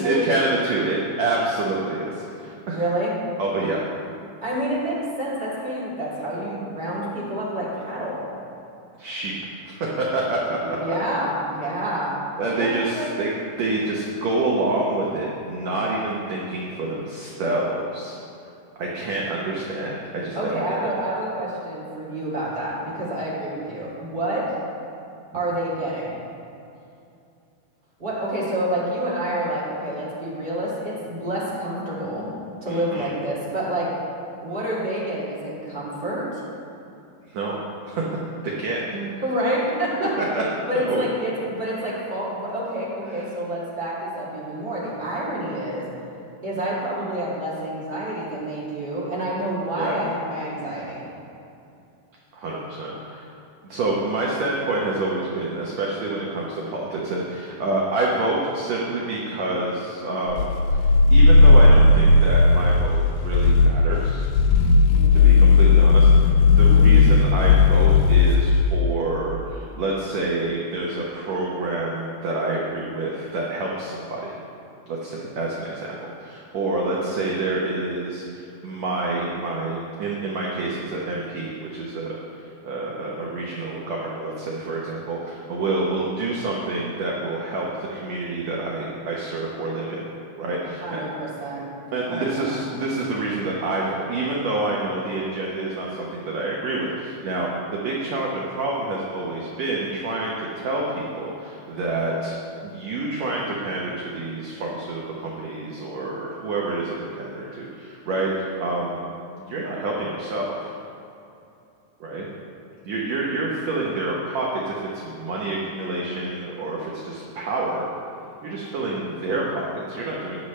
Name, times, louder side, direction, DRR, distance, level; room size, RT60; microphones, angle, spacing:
voice 1, 0.0-2.8 3.4-3.8 9.0-9.3 9.6-10.4 10.7-10.8 12.4-13.3 13.6-18.2 18.8-20.9 32.7-33.1 37.3-38.0 38.4-38.8 40.0-40.4 40.8-41.0 43.1-43.2 49.7-50.0 52.3-53.3 53.6-64.2 65.1-74.3 74.9-82.2 82.6-90.0 90.4-91.0 91.9-102.3 102.6-109.0 109.4-110.7 112.0-112.3 112.8-117.8 118.4-120.4, right 2 dB, 65° right, -3 dB, 1.8 m, -27 dB
voice 2, 2.7-3.1 4.4-8.2 10.6-12.1 12.6-13.1 20.3-24.5 25.3-26.1 28.0-32.3 32.6-33.9 34.4-36.4 38.9-40.1 40.7-45.8 46.4-51.1 64.9-65.4 66.7-67.1 90.8-91.6 92.1-92.6, right 1 dB, 15° right, -9 dB, 2.7 m, -28 dB
sound 1, 60.3-63.0 63.3-63.8 64.2-68.5, left 3 dB, 75° left, 1.9 m, -15 dB
20.0 x 7.0 x 3.2 m, 2.6 s
omnidirectional pair, 4.3 m